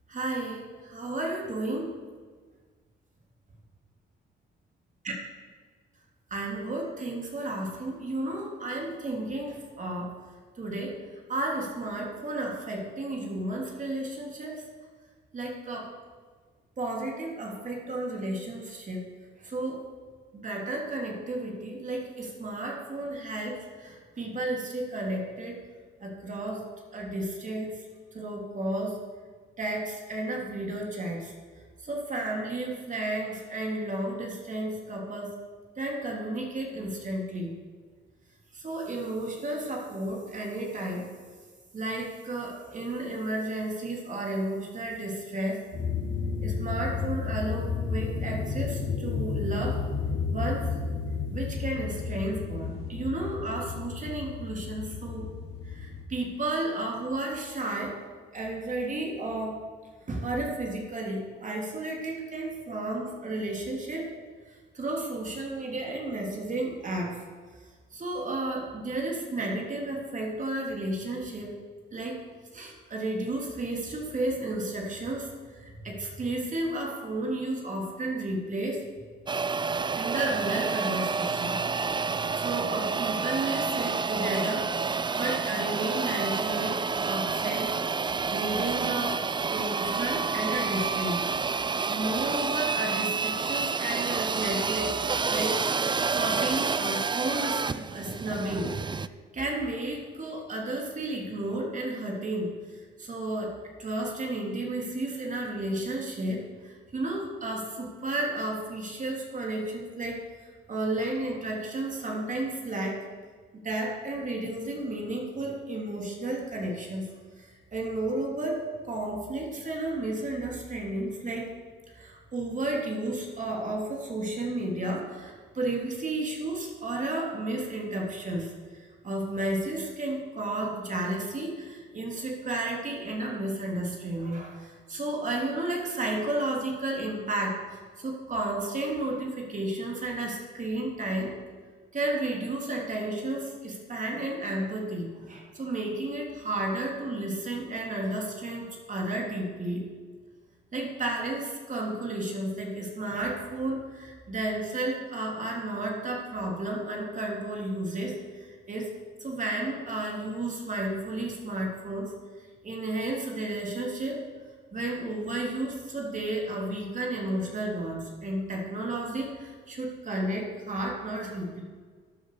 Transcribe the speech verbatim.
Hi, how are you doing? I'm good, thanks for asking. You know, I'm thinking uh, today, are smartphone affecting humans' relationships? Like a positive effect on relationship. So, better connectivity, like smartphone helps people stay connected across a distance through calls, text, and a video chats. So, family, friends, and long distance couples can communicate instantly. So, emotional support anytime, like uh, in emergencies or emotional distress, smartphone allow quick access to loved ones, which can strengthen bond. You know, our social inclusion. So, people uh, who are shy, anxiety, or or physically isolated can form a relationship through social media and messaging apps. So uh, there is negative effect on a relationship, like reduce face-to-face instructions, exclusive a phone use often replace in the real conversation. So uh, people may sit together but remain mentally absent, leaving the emotional and the distance. Moreover, a distractions and neglect, like shopping or phone snubbing, can make uh, others feel ignored and hurting. So, trust and intimacies in a relationship, you know, uh, superficial connections like online interactions sometimes lack depth and reducing meaningful emotional connections. And moreover, conflicts and uh, misunderstandings like overuse uh, of social media, privacy issues, or uh, misinterpretations of messages can cause jealousy, insecurity, and a misunderstanding. So, uh, you know, like psychological impact. So, constant notifications and a screen time can reduce attention span and empathy. So, making it harder to listen and understand other deeply, like parents' conclusions, like smartphone themselves uh, are not the problem, uncontrolled uses is. So when uh, used mindfully, smartphones enhance relationship. When overused, so they uh, weaken emotional bonds, and technology should connect heart, not repeat.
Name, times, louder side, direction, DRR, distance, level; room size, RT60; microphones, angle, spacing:
voice 1, 0.1-2.0 5.0-5.1 6.3-10.1 10.6-11.0 11.3-14.6 15.3-15.9 16.8-19.1 19.4-19.9 20.3-25.6 26.0-26.7 26.9-27.8 28.1-29.0 29.6-31.3 31.8-35.4 35.8-37.5 38.5-41.1 41.7-45.6 46.4-49.8 50.3-50.7 51.3-55.3 55.6-58.0 58.3-59.6 60.1-64.1 64.5-67.2 67.9-71.6 71.9-72.2 72.5-78.9 79.9-81.5 82.3-84.7 85.2-87.8 88.3-89.2 89.5-91.6 91.9-95.0 95.3-95.9 96.1-98.7 99.3-110.3 110.7-113.1 113.6-117.1 117.4-121.5 121.9-141.4 141.9-149.8 150.7-158.9 159.2-162.1 162.6-164.3 164.7-171.6, right 2 dB, 40° right, -1 dB, 3.4 m, -32 dB
sound 1, 45.7-56.0, left 5 dB, 65° left, 4.4 m, -32 dB
sound 2, 79.3-99.1, right 5 dB, 25° right, 0.5 m, -29 dB
12.0 x 10.5 x 6.8 m, 1.5 s
cardioid pair, 90°, 20 cm